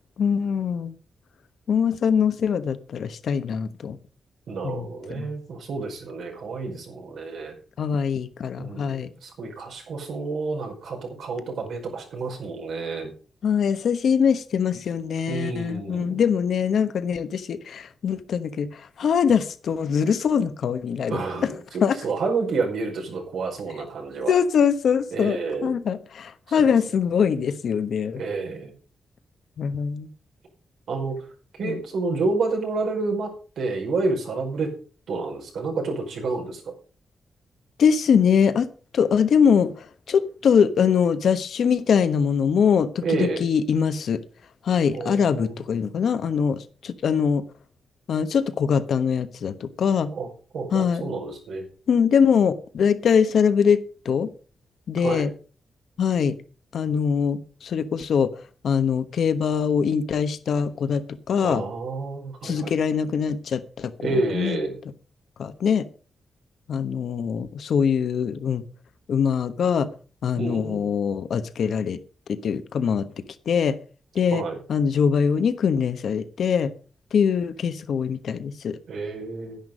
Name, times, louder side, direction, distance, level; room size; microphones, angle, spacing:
voice 1, 0.2-0.9 1.7-4.0 4.6-5.3 7.8-9.1 13.4-22.0 24.3-28.2 29.6-30.1 31.6-31.8 37.8-38.7 38.9-44.2 44.6-47.4 48.1-50.1 50.7-51.2 51.9-53.8 54.0-54.3 54.9-55.3 56.0-56.3 56.7-61.6 62.4-64.6 65.4-65.9 66.7-68.6 69.1-69.9 70.2-72.0 72.3-73.1 73.5-73.8 74.1-74.4 74.7-76.7 77.1-78.8, left 7 dB, 75° left, 1.2 m, -23 dB
voice 2, 4.5-7.5 8.6-13.1 15.3-16.2 21.1-24.3 25.1-25.7 26.6-26.7 28.2-28.7 30.9-31.2 31.6-34.7 35.1-36.7 43.0-43.4 44.9-45.6 50.1-50.3 50.5-51.6 55.0-55.3 61.4-62.8 64.0-64.8 70.4-70.9 74.3-74.6 78.9-79.6, right 3 dB, 85° right, 4.9 m, -29 dB
11.0 x 10.5 x 5.2 m
cardioid pair, 110°, 0 cm